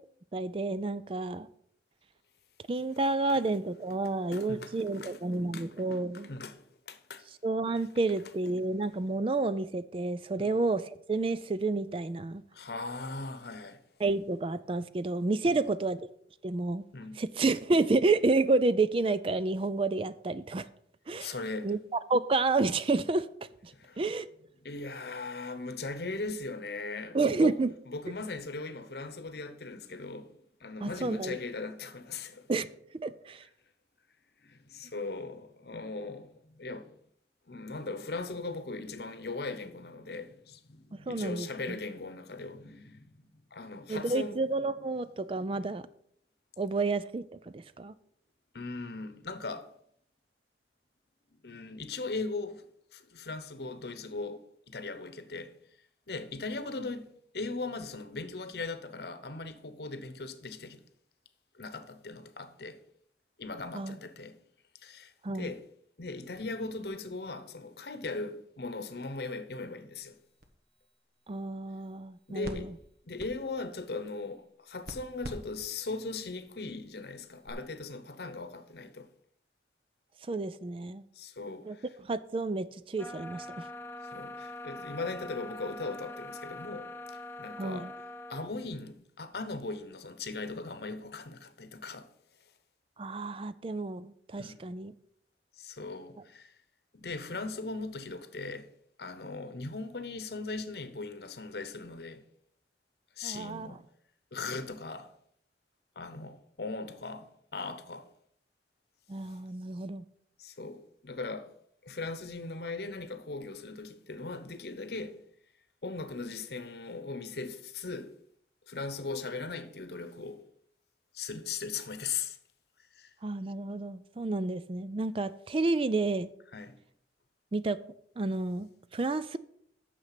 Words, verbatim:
態で、なんか、キンダーガーデンとか幼稚園とかになると、うん。ショーアンテルっていうなんかものを見せて、それを説明するみたいなはあ、はい。回とかあったんですけど、見せることはできても、うん。説明で英語でできないから日本語でやったりとか、それ、みんなほかーみたいな感じ。いやー、無茶ゲーですよね。僕、僕まさにそれを今フランス語でやってるんですけど、あの、あ、マジ無茶そうなんです。ゲーだなって思いますよ。そう、もう、いや、うんなんだろう、フランス語が僕一番弱い言語なので、あ、そう一応なんですね。喋る言語の中では、あの、え、ド発音、イツ語の方とかまだ覚えやすいとかですか？うーん、なんか、うん、一応英語、フフランス語、ドイツ語、イタリア語いけて、で、イタリア語とドイ英語はまずその勉強が嫌いだったから、あんまり高校で勉強できてなかったっていうのとあって、今頑張ってやってあ、て。はい。で、で、イタリア語とドイツ語は、その書いてあるものをそのまま読め、読めばいいんですよ。ああ、なるほで、ど。で、英語はちょっとあの、発音がちょっと想像しにくいじゃないですか。ある程度そのパターンが分かってないと。そうですね。そう。私も発音めっちゃ注意されましたもん。そう。で、未だに例えば僕は歌を歌ってるんですけども、なんはい。か、ア母音、あ、あの母音のその違いとかがあんまよく分かんなかったりとか、ああ、でも確かに。そう。で、フランス語はもっとひどくて、あの、日本語に存在しない母音が存在するので、シーンの、あうーとか、あの、おーんとか、あーとか、あ、ああ、なるほど。そう。だから、フランス人の前で何か講義をするときっていうのは、できるだけ音楽の実践を見せつつ、フランス語を喋らないっていう努力をする、してるつもりです。ああ、なるほど。そうなんですね。なんかテレビではい。見た、あの、フランス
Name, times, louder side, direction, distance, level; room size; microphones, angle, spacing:
voice 1, 0.3-1.5 2.7-6.3 7.4-10.8 11.1-12.4 14.0-16.0 16.4-16.8 17.2-20.7 21.1-21.3 21.6-21.8 22.1-23.3 23.6-24.3 27.1-27.7 30.8-31.4 32.5-32.7 33.0-33.4 41.1-41.5 43.9-45.8 46.6-47.9 63.7-64.0 65.2-65.5 71.3-72.7 80.3-81.0 81.7-81.8 82.0-83.7 87.6-87.9 93.0-94.9 103.2-103.7 109.1-110.0 123.2-126.3 127.5-127.8 128.2-129.4, right 3 dB, 30° right, 0.4 m, -30 dB
voice 2, 4.3-7.3 7.7-7.8 10.4-10.5 12.5-13.8 15.5-15.6 16.9-17.2 21.2-21.7 23.7-24.0 24.6-27.5 27.9-32.5 34.4-36.9 37.5-44.4 48.5-49.7 51.4-55.5 56.1-60.8 61.5-62.8 63.4-64.4 64.8-65.7 66.0-70.2 72.3-72.7 73.0-79.1 81.1-81.9 84.0-87.9 88.3-92.1 94.4-94.6 95.5-96.5 96.9-98.7 99.0-102.2 103.2-103.8 104.3-105.1 106.0-108.1 110.4-111.5 111.8-115.2 115.8-118.2 118.7-120.4 121.1-122.4 122.9-123.1 126.5-126.8, left 3 dB, 65° left, 0.9 m, -39 dB
sound 1, 69.9-77.5, equal, 60° right, 1.2 m, -50 dB
sound 2, 83.0-88.5, left 1 dB, 15° left, 0.6 m, -43 dB
9.1 x 6.6 x 5.8 m
head